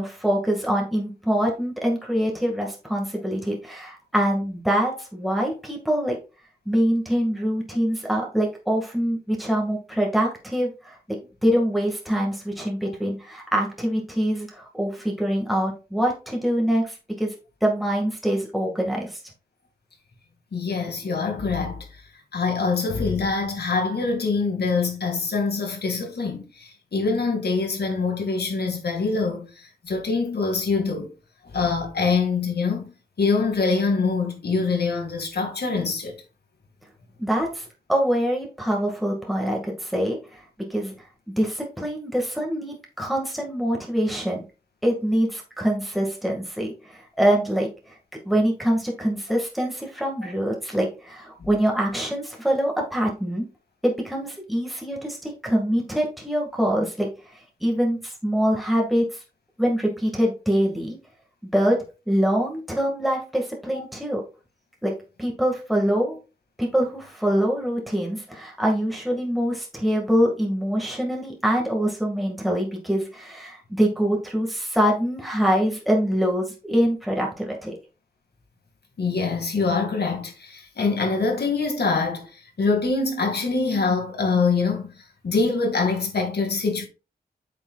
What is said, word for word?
focus on important and creative responsibilities. And that's why people like maintain routines are like often which are more productive, like they don't waste time switching between activities or figuring out what to do next because the mind stays organized. Yes, you are correct. I also feel that having a routine builds a sense of discipline. Even on days when motivation is very low, routine pulls you though. Uh, and you know, you don't rely on mood, you rely on the structure instead. That's a very powerful point, I could say, because discipline doesn't need constant motivation, it needs consistency. And like c- when it comes to consistency from roots, like when your actions follow a pattern, it becomes easier to stay committed to your goals. Like even small habits, when repeated daily, build long term life discipline too. Like people follow people who follow routines are usually more stable emotionally and also mentally because they go through sudden highs and lows in productivity. Yes, you are correct. And another thing is that routines actually help, uh, you know, deal with unexpected situations.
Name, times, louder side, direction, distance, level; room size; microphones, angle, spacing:
voice 1, 0.0-6.2 6.7-11.0 11.4-17.3 17.6-19.2 37.2-40.9 41.3-44.4 44.8-48.0 48.3-53.5 53.8-57.1 57.6-59.2 59.6-61.0 61.5-61.8 62.1-64.2 64.8-64.9 65.2-66.2 66.6-77.7, equal, ahead, 1.8 m, -24 dB
voice 2, 20.5-21.9 22.3-31.1 31.5-32.9 33.2-36.2 51.4-51.5 63.7-63.8 79.0-84.9 85.2-86.9, left 4 dB, 85° left, 2.1 m, -24 dB
8.0 x 7.0 x 2.4 m
wide cardioid pair, 110°, 16 cm